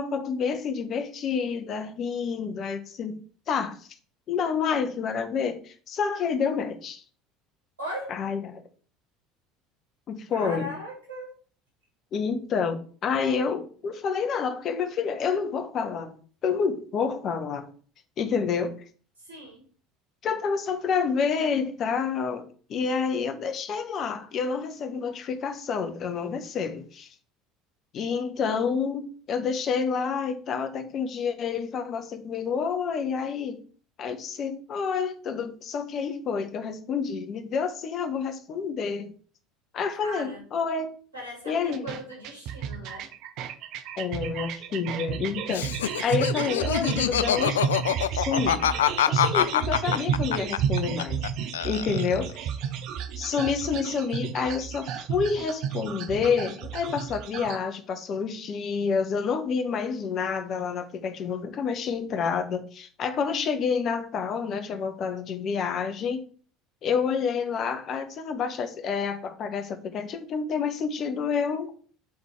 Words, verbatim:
pra tu ver assim, divertida, rindo, aí você, tá, dá um like, bora ver. Só que aí deu match. Oi? Ai, ai. Foi. Caraca. Então, aí eu não falei nada, porque, meu filho, eu não vou falar. Eu não vou falar. Entendeu? Sim. Que eu tava só pra ver e tal. E aí eu deixei lá. E eu não recebo notificação. Eu não recebo. E então eu deixei lá e tal. Até que um dia ele falou assim comigo: oi, e aí? Aí eu disse: oi, tudo. Só que aí foi que eu respondi. Me deu assim: ah, vou responder. Aí eu falei: oi. Parece e aí? Coisa do destino, né? É, minha filha. Então, aí eu falei: oi, tudo bem? Sumi. Sumi, porque eu sabia que eu não ia responder mais. Entendeu? Sumi, sumi, sumi. Aí eu só fui responder. Aí passou a viagem, passou os dias. Eu não vi mais nada lá no aplicativo. Eu nunca mais tinha entrado. Aí quando eu cheguei em Natal, né? Tinha voltado de viagem. Eu olhei lá. Aí eu disse: ah, baixar, é, apagar esse aplicativo, porque não tem mais sentido eu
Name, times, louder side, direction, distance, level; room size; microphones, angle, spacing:
voice 1, 0.0-3.8 4.3-7.0 8.1-8.6 10.1-10.7 12.1-16.1 16.4-17.7 18.2-18.8 20.2-22.4 22.7-27.1 27.9-33.6 34.0-39.1 39.7-40.9 41.4-41.9 44.0-45.7 46.0-47.6 48.1-48.7 49.0-52.5 53.2-66.3 66.8-71.7, left 6 dB, 45° left, 1.3 m, -28 dB
voice 2, 7.8-8.2 10.3-11.3 19.3-19.6 40.0-40.4 41.1-43.1, equal, 90° right, 3.6 m, -38 dB
sound 1, 41.7-57.6, right 8 dB, 60° right, 0.7 m, -32 dB
Laughter, 45.5-51.3 51.5-52.3, left 10 dB, 80° left, 0.3 m, -25 dB
7.7 x 4.1 x 4.9 m
hypercardioid pair, 70°, 0 cm